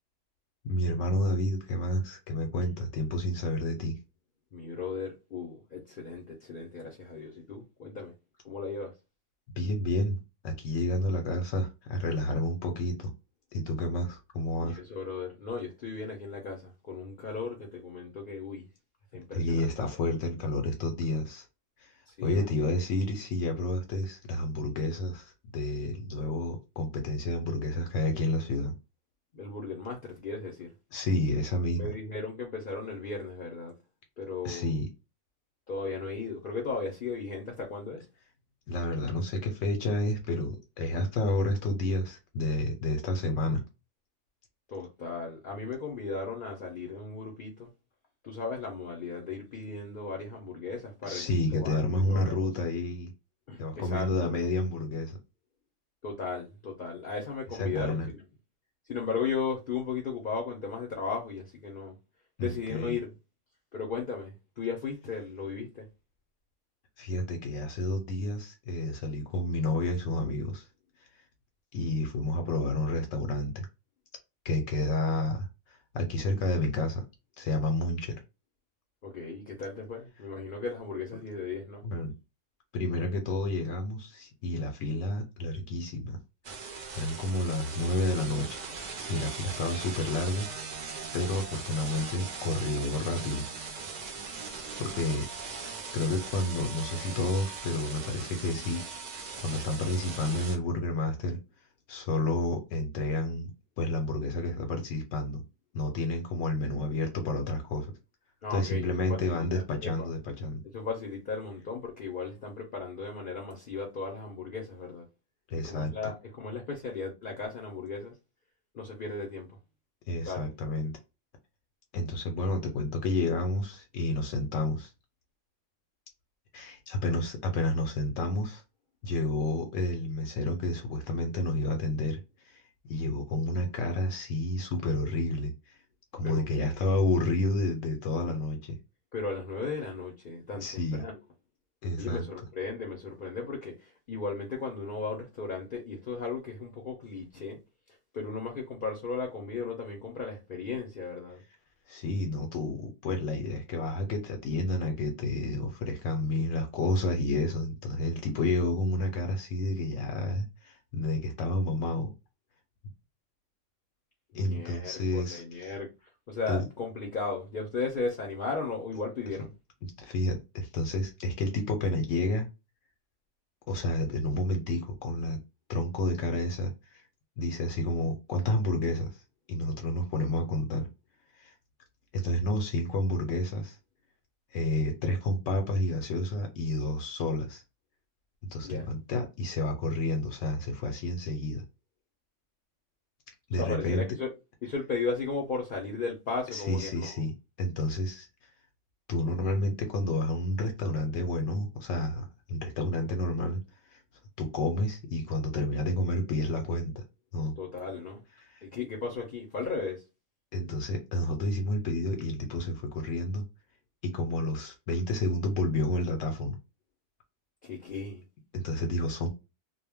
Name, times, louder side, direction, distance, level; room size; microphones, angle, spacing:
voice 1, 0.6-3.9 9.6-13.1 13.5-14.8 19.3-21.4 21.8-21.9 22.2-28.7 30.9-31.9 34.4-34.9 38.7-43.6 51.0-53.1 53.6-55.2 57.6-58.1 62.4-63.0 67.0-70.6 71.7-73.7 74.4-75.5 75.9-77.0 77.4-78.2 81.8-82.1 82.7-86.2 86.9-88.5 89.1-90.5 91.1-93.5 94.8-95.3 95.9-98.8 99.4-101.4 101.9-103.5 103.8-105.4 105.7-107.9 108.5-110.6 115.5-115.9 120.1-120.9 121.9-124.9 126.5-128.6 129.0-132.2 132.5-132.6 132.9-135.8 136.1-138.8 140.6-141.0 141.8-142.2 151.9-162.1 164.3-165.7 166.5-166.6 169.8-172.5 173.7-175.4 175.7-177.0 177.4-179.2 179.5-180.9 181.4-181.5 182.1-183.8 184.5-187.6 188.4-191.6 193.5-194.1 196.5-198.3 199.1-203.6 203.9-204.0 204.4-207.0 207.3-207.5 208.4-208.6 210.5-213.4 214.0-216.6 218.5-219.3, left 2 dB, 85° left, 0.9 m, -30 dB
voice 2, 4.5-8.1 8.4-8.9 14.6-18.7 19.1-19.7 22.1-22.7 29.3-30.7 31.8-33.7 34.2-34.7 35.7-38.0 44.7-47.7 48.2-52.3 53.5-54.1 56.0-58.2 58.9-61.9 62.4-63.1 63.7-65.9 79.0-81.8 108.4-110.1 110.7-115.1 115.6-118.1 118.7-119.6 120.2-120.4 136.2-137.0 138.2-138.4 139.1-141.1 142.0-147.6 148.1-151.4 164.3-165.9 166.3-169.5 188.6-188.9 193.6-194.3 194.6-197.3 207.6-208.2 208.6-210.0 217.6-218.2, left 4 dB, 55° left, 0.7 m, -36 dB
sound 1, 86.4-100.6, right 5 dB, 55° right, 0.5 m, -40 dB
2.2 x 2.1 x 3.3 m
omnidirectional pair, 1.3 m